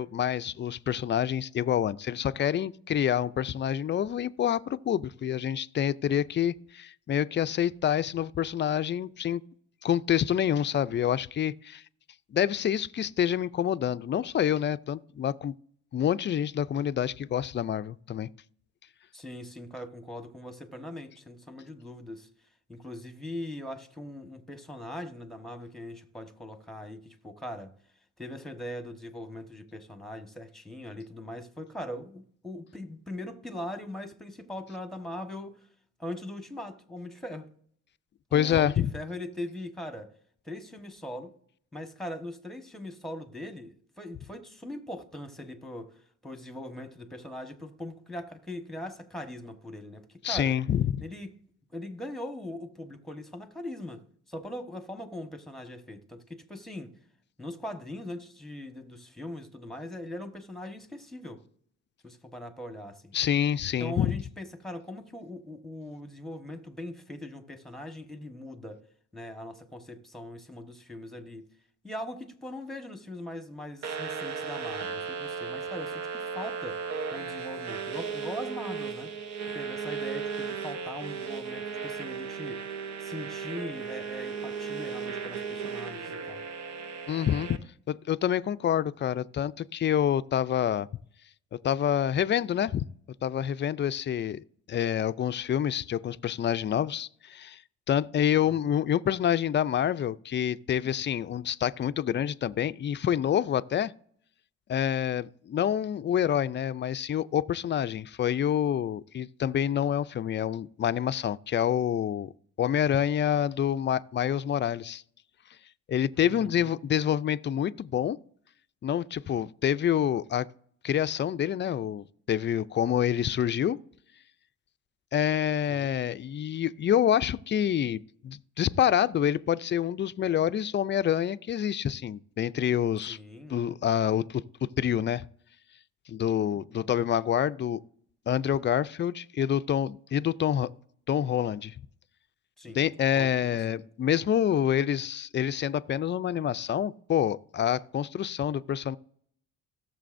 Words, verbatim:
mais os personagens igual antes. Eles só querem criar um personagem novo e empurrar para o público. E a gente tem, teria que meio que aceitar esse novo personagem sem contexto nenhum, sabe? Eu acho que deve ser isso que esteja me incomodando. Não só eu, né? Tanto, um monte de gente da comunidade que gosta da Marvel também. Sim, sim, cara, eu concordo com você plenamente, sem sombra de dúvidas. Inclusive, eu acho que um, um personagem, né, da Marvel que a gente pode colocar aí, que, tipo, cara, teve essa ideia do desenvolvimento de personagem certinho ali e tudo mais, foi, cara, o, o pri- primeiro pilar e o mais principal pilar da Marvel antes do Ultimato, o Homem de Ferro. Pois O Homem é. de Ferro, ele teve, cara, três filmes solo, mas, cara, nos três filmes solo dele, foi, foi de suma importância ali pro, pro desenvolvimento do personagem, pro público criar, ca- cri- criar essa carisma por ele, né? Porque, cara, Sim. ele, ele ganhou o, o público ali só na carisma, só pela forma como o personagem é feito. Tanto que, tipo assim, nos quadrinhos, antes de, de- dos filmes e tudo mais, ele era um personagem esquecível, se você for parar pra olhar, assim. Sim, Então a sim. gente pensa, cara, como que o, o, o desenvolvimento bem feito de um personagem, ele muda, né, a nossa concepção em cima dos filmes ali. E é algo que, tipo, eu não vejo nos filmes mais, mais recentes da Marvel, não sei você, mas, cara, eu sinto que falta um desenvolvimento. Igual, igual as Marvels, né? Que teve essa ideia, tipo, de faltar um desenvolvimento, tipo assim, a gente sentir é, é, empatia realmente pelas personagens e tal. Uhum. Eu, eu também concordo, cara. Tanto que eu tava, eu tava revendo, né? Eu tava revendo esse, é, alguns filmes de alguns personagens novos. Tanto, e, eu, e um personagem da Marvel que teve assim um destaque muito grande também e foi novo até, é, não o herói, né? Mas sim o, o personagem. Foi o e também não é um filme, é um- uma animação, que é o Homem-Aranha do Ma- Miles Morales. Ele teve um Uhum. desenvol- desenvolvimento muito bom, não, tipo, teve o, a criação dele, né? O, teve o- como ele surgiu. Sim. É, e, e eu acho que, d- disparado, ele pode ser um dos melhores Homem-Aranha que existe, assim, entre os, Sim. o, a- o, o- o trio, né? Do, do Tobey Maguire, do Andrew Garfield e do Tom, e do Tom, Ho- Tom Holland. Sim, Tem, concordo com é, você. mesmo eles, eles sendo apenas uma animação, pô, a construção do personagem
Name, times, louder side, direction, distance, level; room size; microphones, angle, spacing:
voice 1, 0.0-9.4 9.8-11.8 12.3-15.6 15.9-18.3 38.3-38.9 50.2-51.0 63.1-64.2 87.1-87.6 87.9-90.9 91.5-92.8 93.2-97.6 97.9-103.9 104.7-112.3 112.6-115.0 115.9-118.2 118.8-120.5 120.8-123.8 125.1-128.0 128.2-133.2 133.5-135.2 136.1-137.8 138.3-140.7 141.1-141.7 142.7-149.0, left 10 dB, 40° left, 0.4 m, -27 dB
voice 2, 19.1-22.3 22.7-27.7 28.2-35.7 36.0-37.5 38.3-40.1 40.4-41.3 41.7-50.6 51.0-51.3 51.7-56.9 57.4-61.4 62.0-63.2 63.8-68.8 69.1-71.5 71.8-76.8 77.1-79.1 79.5-82.6 83.0-86.4 98.5-98.6 116.1-116.7 125.7-125.9 133.0-133.6 136.3-136.6 142.6-142.8 143.1-143.8, left 1 dB, ahead, 1.3 m, -41 dB
sound 1, 73.8-87.6, right 5 dB, 60° right, 0.9 m, -36 dB
17.5 x 6.8 x 2.6 m
cardioid pair, 90°, 30 cm